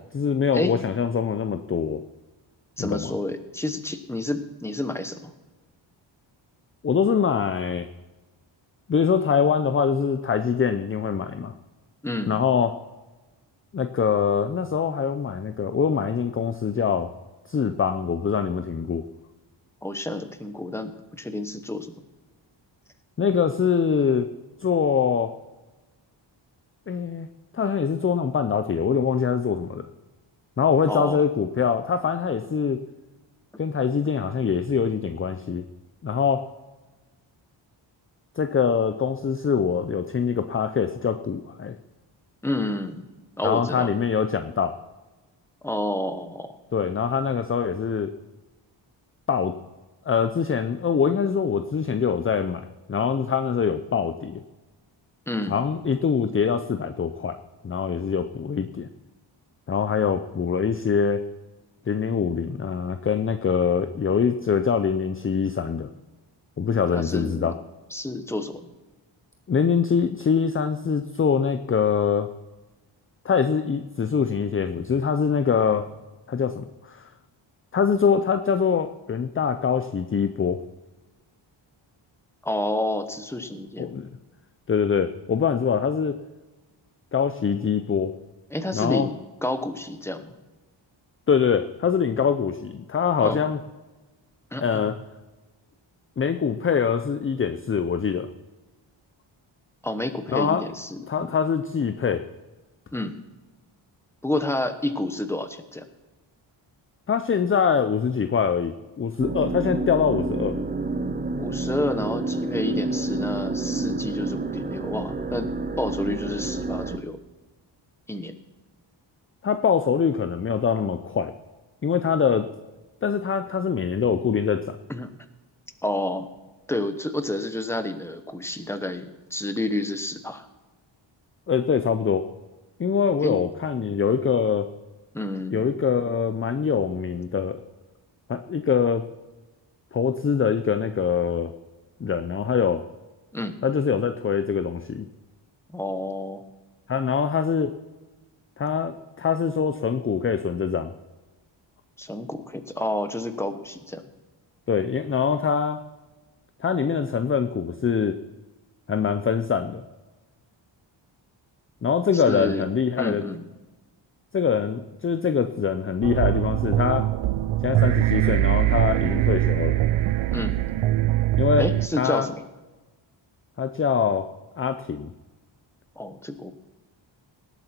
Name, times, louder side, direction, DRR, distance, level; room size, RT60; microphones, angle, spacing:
voice 1, 0.1-2.0 2.8-3.1 6.8-7.9 8.9-11.5 12.3-12.8 13.7-17.1 17.5-19.0 23.2-24.3 24.6-25.3 26.9-27.3 27.5-29.9 30.6-32.8 33.6-35.6 36.0-36.4 38.4-41.8 43.4-44.8 46.7-48.1 49.3-49.5 50.1-54.4 55.5-57.4 57.6-58.9 59.7-61.2 61.9-65.9 66.6-67.6 69.5-72.3 73.2-75.9 76.3-77.1 77.7-80.6 83.8-84.1 84.7-86.2 87.1-88.2 88.7-89.1 91.3-93.6 94.6-95.0 96.2-98.3 100.3-100.7 101.1-102.3 107.1-110.6 119.4-121.3 121.8-122.5 123.0-124.8 131.5-132.3 132.8-134.7 135.5-137.6 138.3-139.1 139.9-141.6 142.0-142.8 143.6-145.1 146.9-147.7 148.6-150.9 154.7-155.8 156.6-158.2 158.9-159.8 161.8-163.2 164.3-167.1 167.6-169.8 171.4-171.7 172.0-172.3 173.6-174.3 174.6-175.1, left 6 dB, 30° left, 10 dB, 0.5 m, -24 dB
voice 2, 2.8-5.3 12.0-12.4 19.8-21.9 30.9-31.2 42.4-43.1 43.4-43.9 45.6-46.6 55.3-55.7 66.9-67.5 67.9-68.7 82.4-83.9 88.5-89.1 89.4-90.3 93.2-93.4 94.5-94.9 99.8-101.3 102.9-103.2 104.2-105.9 111.4-115.5 115.8-117.2 118.1-118.3 124.9-125.1 125.8-126.3 126.7-130.5 133.2-133.4 135.1-135.7 143.3-143.6 145.7-146.4 152.0-154.0 162.1-162.6 163.0-163.4 170.3-170.6 171.6-172.4 176.0-176.5, left 1 dB, 5° left, 9 dB, 1.0 m, -29 dB
sound 1, 109.2-117.0, right 3 dB, 20° right, 0.6 m, -29 dB
sound 2, 166.0-171.9, right 15 dB, 75° right, 0.6 m, -22 dB
18.0 x 8.2 x 4.4 m, 1.2 s
wide cardioid pair, 115°, 47 cm